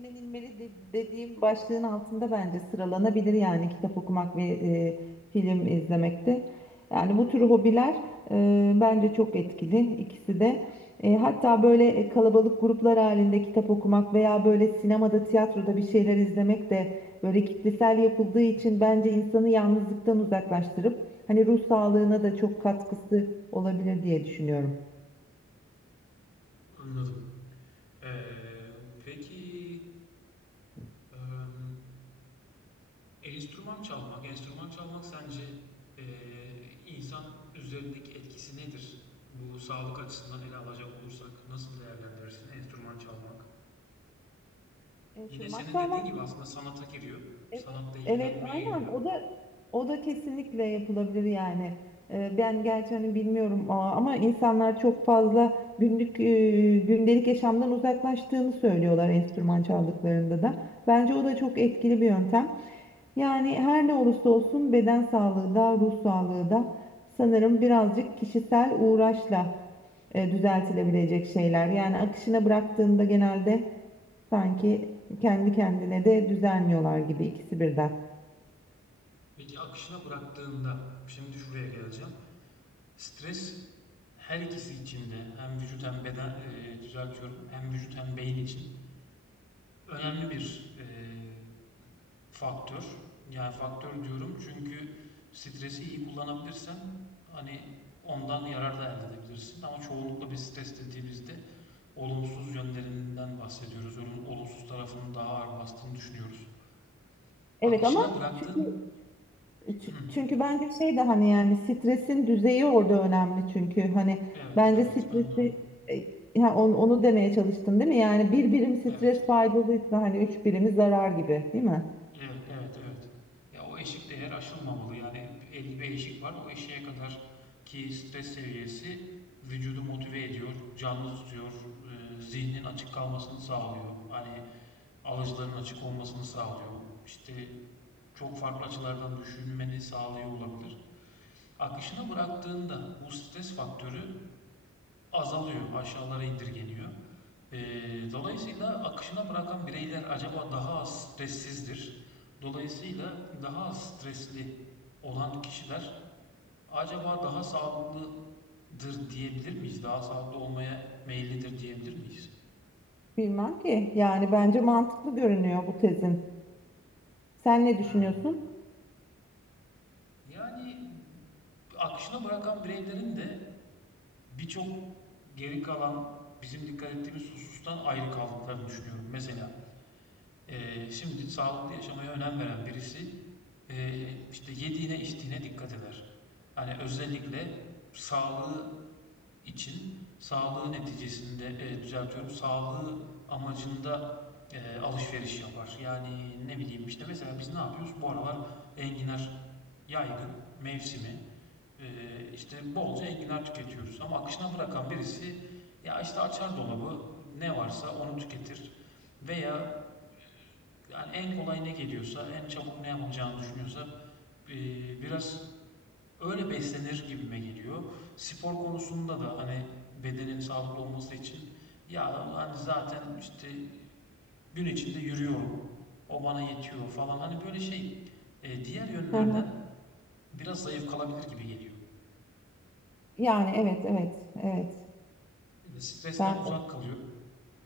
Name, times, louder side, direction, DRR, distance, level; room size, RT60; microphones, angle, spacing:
voice 1, 0.0-5.0 5.3-6.5 6.9-8.0 8.3-10.7 11.0-16.9 17.2-21.0 21.3-24.8 45.2-46.0 47.5-47.8 48.1-49.2 49.7-51.8 52.1-60.6 60.9-62.8 63.2-66.7 67.2-69.5 70.1-73.7 74.3-77.9 107.6-108.1 108.6-108.7 109.7-114.2 114.6-115.5 115.9-116.0 116.3-121.9 163.2-166.2 167.4-168.4 229.1-229.4 233.2-234.1 234.3-234.7 236.2-236.6, left 1 dB, 10° left, 0 dB, 1.3 m, -25 dB
voice 2, 26.4-27.3 28.0-29.9 31.1-32.0 33.2-35.6 36.0-39.0 39.3-43.5 45.3-47.2 47.5-48.9 79.4-82.2 83.0-83.6 84.2-88.7 89.9-91.5 91.8-91.9 92.3-93.0 93.2-97.0 97.3-97.7 98.0-106.5 107.6-108.7 109.8-110.3 114.3-115.6 118.9-119.1 122.1-123.1 123.5-127.2 127.7-129.0 129.4-134.7 135.0-137.6 138.1-140.7 141.0-144.2 145.1-146.9 147.5-154.6 155.0-155.9 156.7-158.1 158.7-162.3 167.8-168.2 170.2-171.3 171.7-173.4 174.3-174.8 175.2-176.1 176.4-179.5 180.5-183.1 183.7-186.0 186.6-187.5 187.9-188.7 189.4-193.0 193.3-194.1 194.5-199.4 199.9-201.2 201.8-210.5 210.9-213.9 214.5-215.4 216.2-219.7 219.9-223.7 224.5-225.6 226.1-227.9 228.4-229.5 230.3-231.7 235.6-236.9, left 2 dB, 40° left, -1 dB, 7.4 m, -38 dB
26.0 x 21.5 x 6.3 m, 1.3 s
head